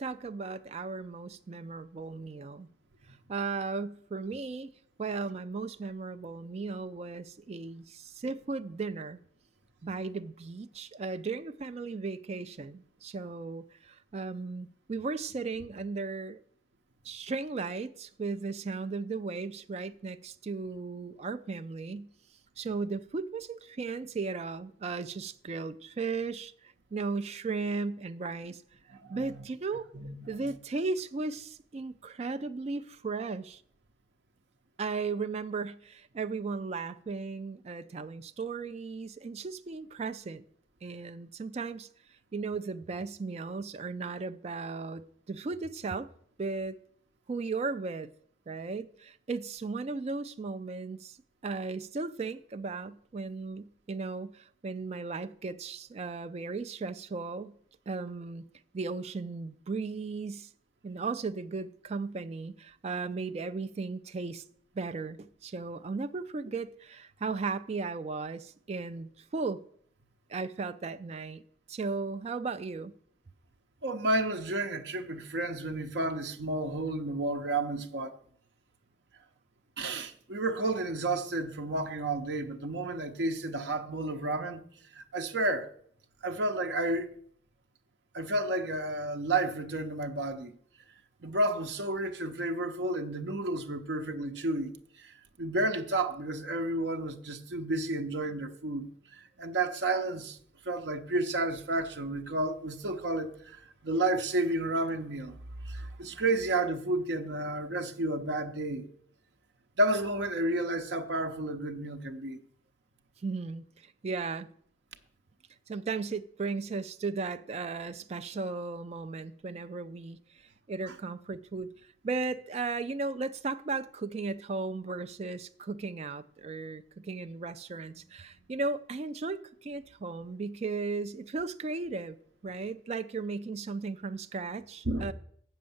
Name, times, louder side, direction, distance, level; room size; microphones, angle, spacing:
voice 1, 0.0-2.7 3.3-4.7 5.0-9.2 9.8-16.4 17.0-22.1 22.6-28.6 28.9-29.9 30.3-33.6 34.8-40.4 40.8-41.9 42.3-46.1 46.4-46.8 47.3-48.1 48.5-51.2 51.4-57.5 57.9-58.5 58.7-60.5 60.8-64.4 64.7-69.6 70.3-71.4 71.7-72.9 113.2-114.5 115.7-121.7 122.0-132.2 132.4-135.1, right 4 dB, 35° right, 0.4 m, -36 dB
voice 2, 29.9-30.5 73.8-78.2 79.8-84.6 84.9-85.7 86.2-87.2 88.1-90.5 91.2-100.4 100.6-105.4 105.6-108.9 109.8-112.4 120.9-121.0 134.9-135.1, right 2 dB, 60° right, 0.8 m, -31 dB
7.8 x 6.3 x 7.0 m
head